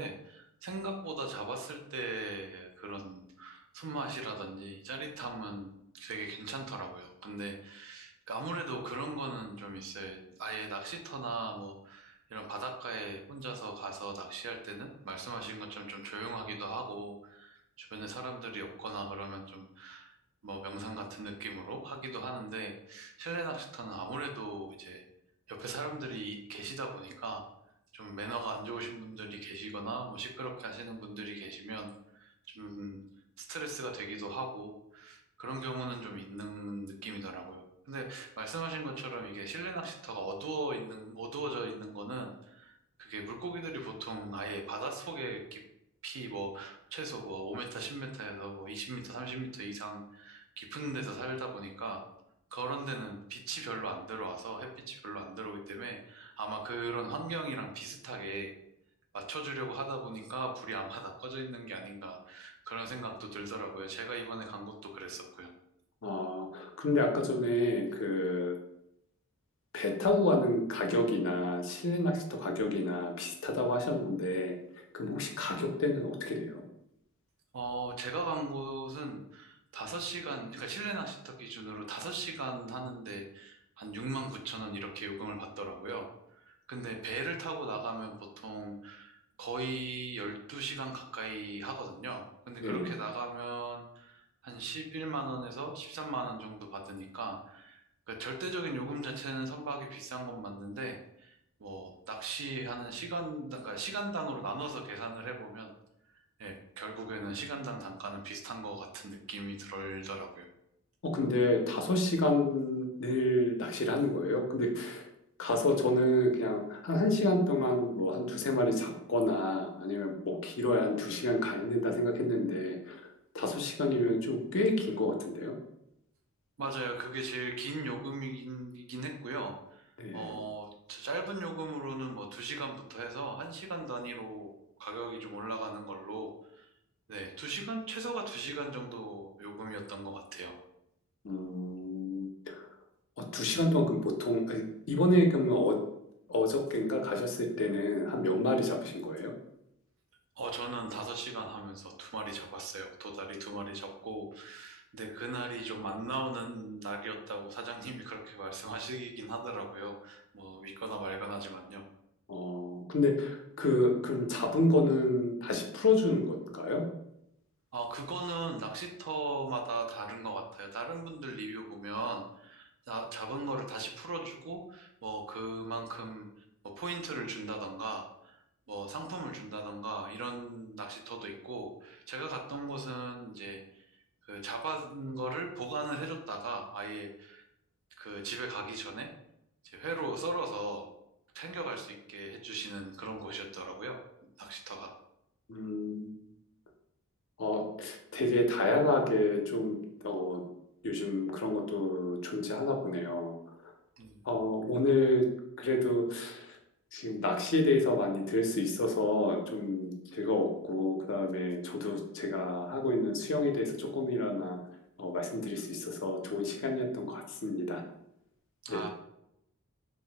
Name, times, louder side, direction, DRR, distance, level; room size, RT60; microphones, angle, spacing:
voice 1, 0.0-20.1 20.4-25.0 25.5-27.4 27.9-31.9 32.1-33.0 33.4-45.6 46.0-52.0 52.5-58.5 59.1-65.5 77.5-86.1 86.5-105.7 106.4-110.5 126.6-129.8 130.1-134.5 134.8-136.7 137.1-140.6 150.4-161.8 167.7-176.3 176.6-178.4 178.7-183.8 184.2-187.4 188.0-189.1 189.6-190.9 191.3-194.0 194.4-194.9 204.0-204.2 218.6-218.9, right 3 dB, 70° right, 4 dB, 0.4 m, -39 dB
voice 2, 66.0-68.6 69.7-74.5 74.9-76.6 92.6-92.9 111.0-115.0 115.4-123.0 123.3-125.5 130.0-130.4 141.2-142.6 143.2-145.8 146.3-149.3 162.3-166.8 195.5-196.1 197.4-199.8 200.0-200.4 200.8-203.3 204.2-205.2 205.6-206.5 206.9-214.6 215.0-217.8 218.7-218.9, left 1 dB, 65° left, 4 dB, 0.5 m, -30 dB
2.5 x 2.0 x 3.9 m, 0.78 s
head